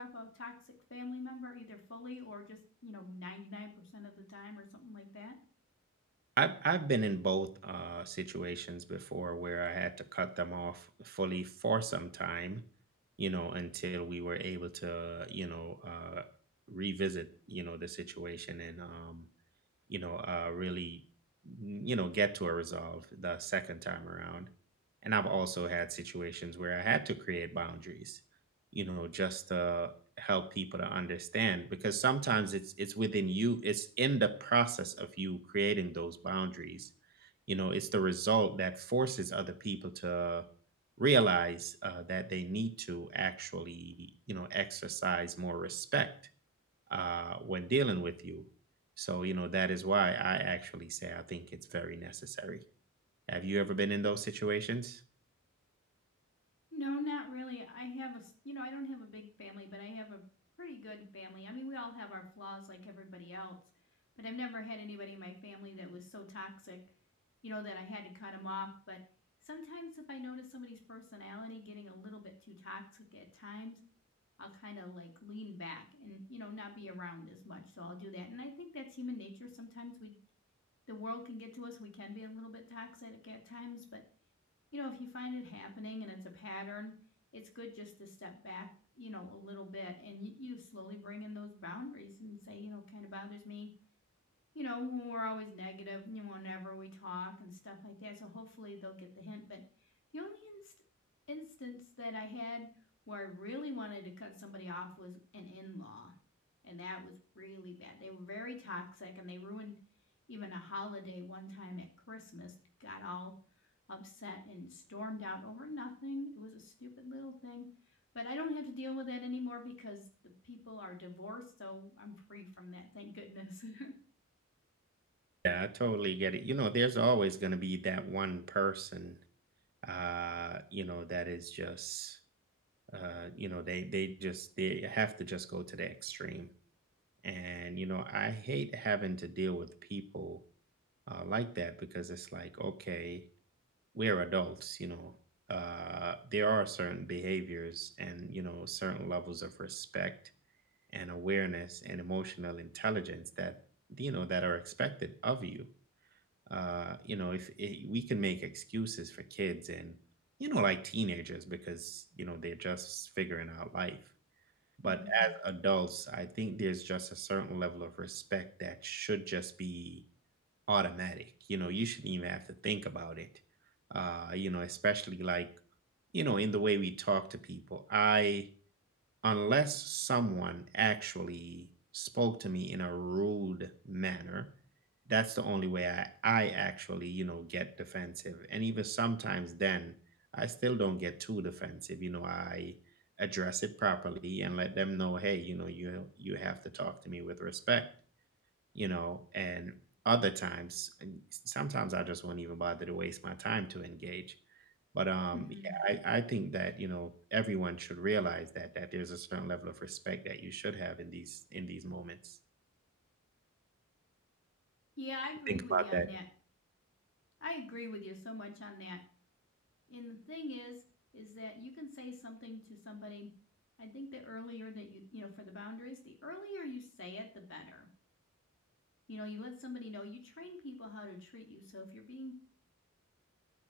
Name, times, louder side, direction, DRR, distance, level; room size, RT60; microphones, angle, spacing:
voice 1, 0.0-5.3 56.7-60.2 60.6-63.5 64.2-66.8 67.4-69.0 69.5-73.8 74.4-80.1 80.9-84.0 84.7-86.9 87.3-88.7 89.0-93.7 94.5-99.6 100.1-100.7 101.3-102.7 103.1-106.1 106.6-109.7 110.3-112.5 112.8-113.3 113.9-117.6 118.1-123.9 164.8-165.3 205.3-205.8 215.0-216.2 217.4-219.0 219.9-220.8 221.1-223.3 223.8-227.9 229.1-232.3, left 2 dB, 60° left, 4 dB, 2.9 m, -44 dB
voice 2, 6.4-12.6 13.2-16.2 16.7-19.3 19.9-21.0 21.5-24.5 25.0-28.2 28.7-29.9 30.2-36.9 37.5-40.5 41.0-46.2 46.9-48.4 49.0-52.6 53.3-55.0 125.4-129.2 129.8-132.2 132.9-136.5 137.2-140.4 141.1-143.2 143.9-145.1 145.5-150.1 150.9-153.6 153.9-155.7 156.5-160.0 160.4-164.0 164.8-170.0 170.7-173.3 173.9-175.5 176.1-178.5 179.2-181.7 181.9-184.5 185.1-189.9 190.3-192.7 193.2-197.9 198.7-199.7 200.0-204.2 204.9-212.3 215.5-216.1, right 4 dB, 45° right, 12 dB, 0.9 m, -35 dB
11.5 x 9.2 x 6.1 m, 0.39 s
head